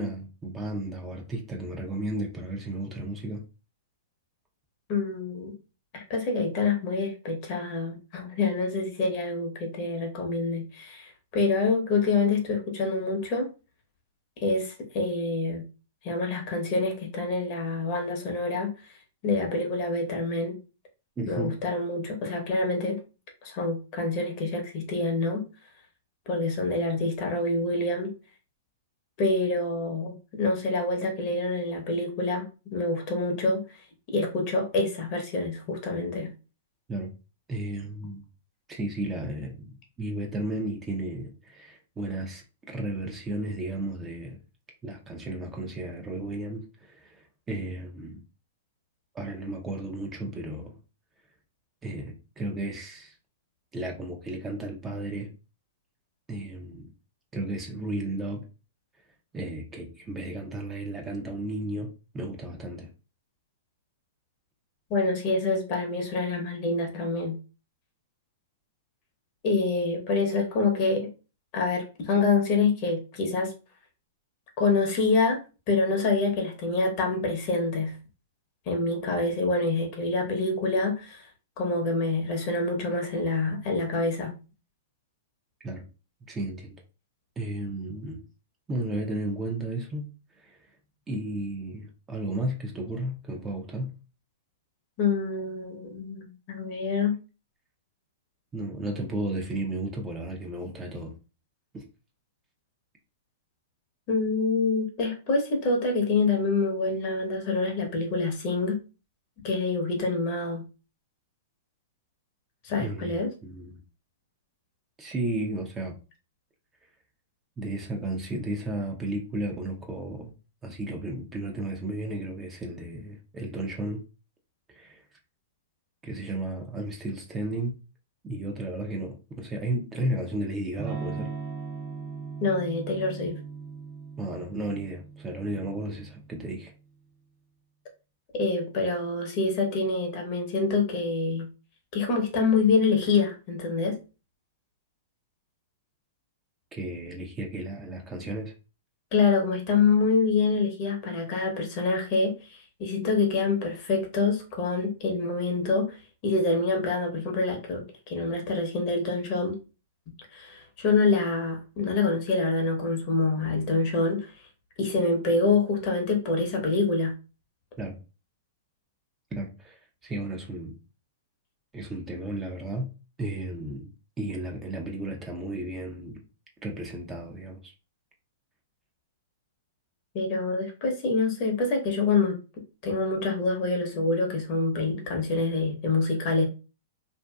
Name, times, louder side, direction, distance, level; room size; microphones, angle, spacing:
voice 1, 0.0-3.4 21.2-21.5 36.9-37.1 37.5-38.2 38.7-44.4 44.8-48.2 49.1-50.8 51.8-53.1 53.7-55.3 56.3-56.9 57.3-58.4 59.3-62.9 85.6-85.8 86.3-86.8 87.4-88.2 88.7-90.7 91.1-93.9 98.5-101.1 101.7-101.8 112.8-113.8 115.0-115.9 117.6-120.3 120.6-124.0 124.7-125.0 126.0-127.7 128.2-131.3 134.2-136.7 146.7-148.5 167.8-168.0 169.3-170.8 171.7-172.9 173.2-173.9 174.2-176.2 176.6-177.7, right 1 dB, 20° right, 0.6 m, -34 dB
voice 2, 4.9-5.5 5.9-13.5 14.4-15.7 16.0-18.7 19.2-20.6 21.3-23.0 23.4-25.4 26.3-28.1 29.2-33.6 34.1-36.3 64.9-67.4 69.4-71.1 71.5-73.5 74.6-75.4 75.7-77.9 78.7-81.2 81.6-84.3 95.0-97.1 104.1-108.7 109.4-110.6 112.6-113.3 132.4-133.4 138.4-141.5 141.9-144.0 149.1-159.6 160.3-164.3 164.8-167.1 180.1-182.4 182.8-186.5, left 3 dB, 45° left, 0.9 m, -26 dB
Electric guitar / Strum, 130.8-136.5, right 5 dB, 40° right, 1.4 m, -39 dB
2.6 x 2.5 x 2.3 m
hypercardioid pair, 120°, 0 cm